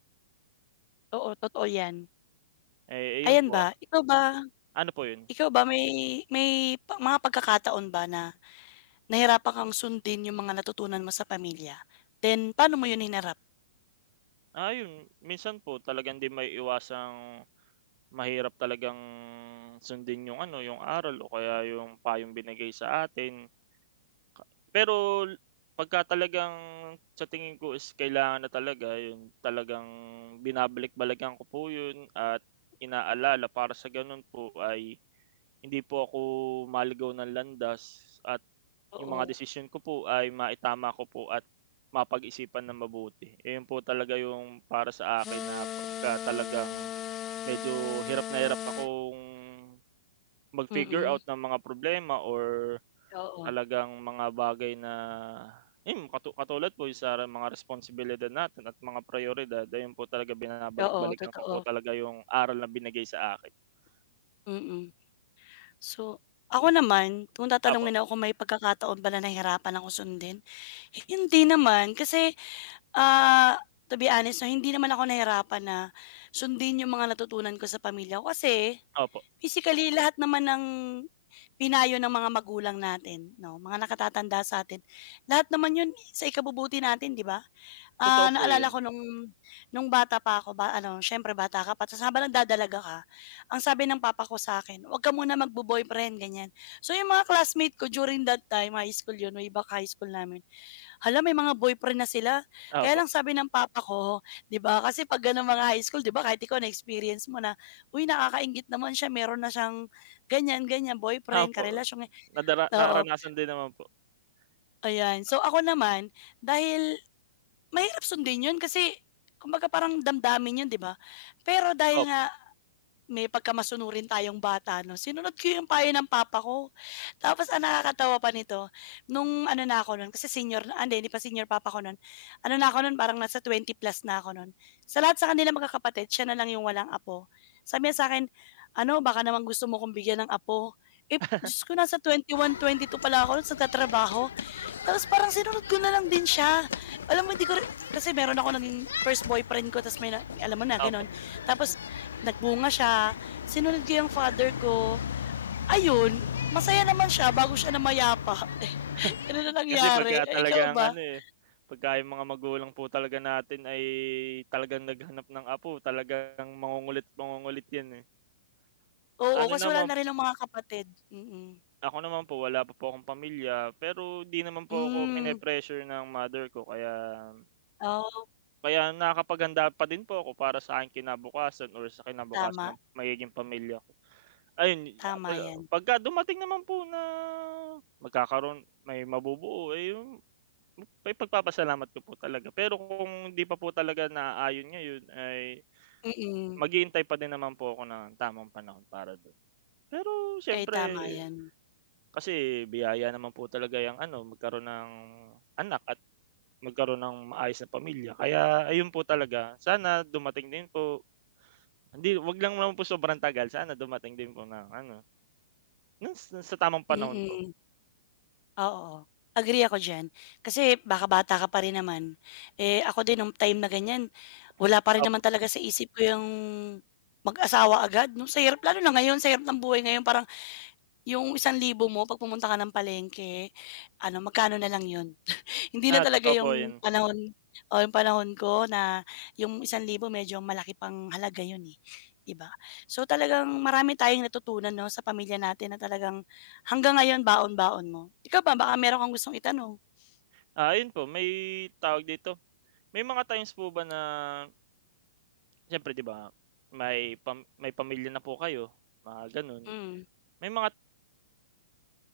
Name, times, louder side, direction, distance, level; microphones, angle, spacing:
voice 1, 1.1-2.1 3.2-4.5 5.4-8.7 9.1-11.8 12.2-13.3 38.9-39.3 50.7-51.2 53.1-53.5 60.8-61.6 64.5-64.9 65.5-66.2 66.5-73.6 73.9-78.8 79.4-81.1 81.3-112.2 112.7-113.0 114.8-117.0 117.7-119.0 119.4-122.3 123.1-134.5 134.9-137.2 137.7-140.7 141.1-151.1 151.5-155.3 155.7-160.9 169.2-171.6 174.7-175.4 177.8-178.2 182.3-182.7 185.0-185.7 196.0-196.6 200.5-201.5 216.9-217.5 218.6-219.0 219.4-226.8 227.2-230.7 231.1-237.3 237.7-249.8 259.7-260.0, left 30 dB, 45° left, 1.0 m, -28 dB
voice 2, 2.9-3.6 4.8-5.3 14.5-17.4 18.1-23.5 24.7-25.4 25.8-32.4 32.8-35.0 35.6-38.4 39.0-41.4 41.9-45.7 46.0-46.9 47.5-49.8 50.5-52.8 53.4-63.4 67.7-67.8 79.0-79.1 88.2-88.6 102.7-102.9 111.3-111.8 112.3-113.7 121.9-122.0 141.2-141.4 150.8-150.9 158.9-159.1 159.4-161.2 161.7-168.0 169.3-169.9 171.8-177.4 178.6-183.8 184.6-190.2 191.1-191.9 192.2-195.9 196.6-199.2 199.9-201.2 202.1-205.8 206.6-211.0 211.9-215.0 216.0-217.4 225.0-225.1 235.9-236.8 250.6-252.4 252.9-254.5 255.7-256.3 256.7-258.7 259.1-259.7 260.4-260.7, right 21 dB, 45° right, 2.0 m, -32 dB
sound 1, 45.2-48.9, left 12 dB, 25° left, 1.8 m, -37 dB
sound 2, 142.3-159.4, left 8 dB, 70° left, 4.6 m, -36 dB
hypercardioid pair, 115°, 0 cm